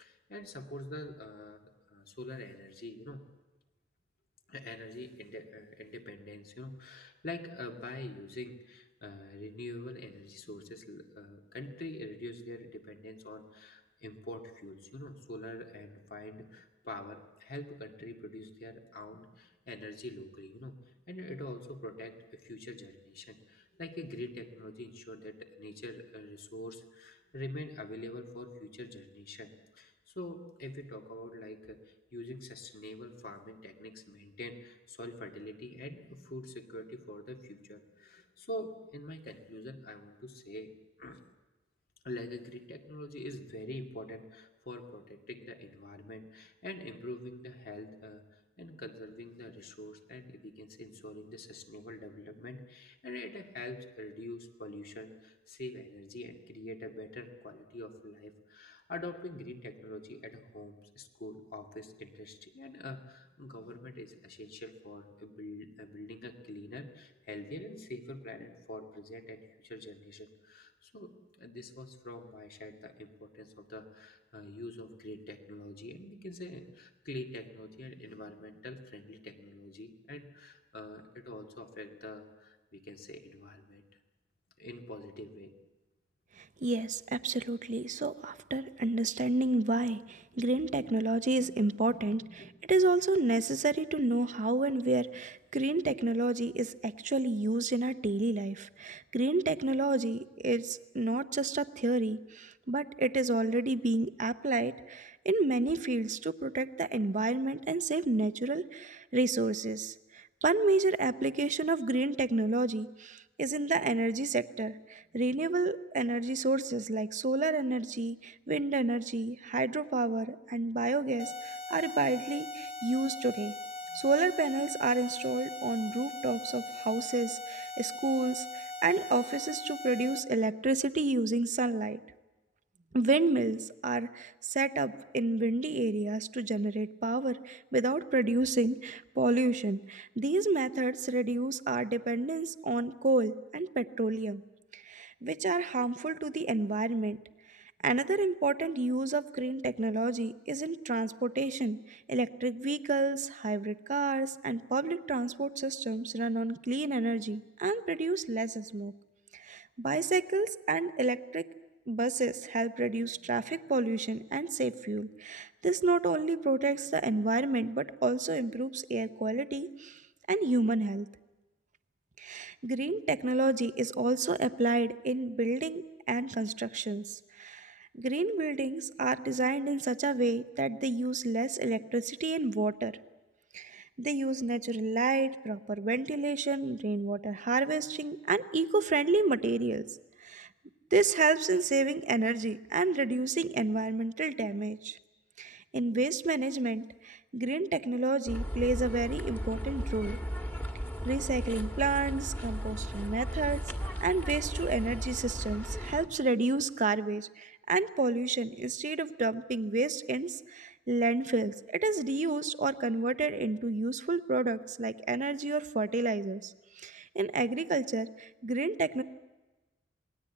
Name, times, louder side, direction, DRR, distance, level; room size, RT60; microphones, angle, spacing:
voice 1, 0.0-3.2 4.5-40.7 41.0-41.2 42.0-83.8 84.6-85.5 90.7-90.9 91.4-91.5 91.9-92.7, left 1 dB, 55° left, 4 dB, 2.2 m, -45 dB
voice 2, 86.4-123.5 123.9-132.0 132.9-144.4 144.7-147.2 147.8-158.9 159.3-161.4 161.9-170.0 170.3-171.1 172.2-182.9 183.5-189.8 190.2-190.5 190.9-195.0 195.4-200.2 201.0-203.6 204.0-219.0, right 3 dB, 45° right, 12 dB, 0.8 m, -30 dB
sound 1, 121.2-130.2, left 2 dB, 30° left, 1.3 m, -40 dB
sound 2, 198.3-206.1, equal, 10° left, 1.8 m, -36 dB
27.0 x 20.0 x 8.6 m, 1.1 s
head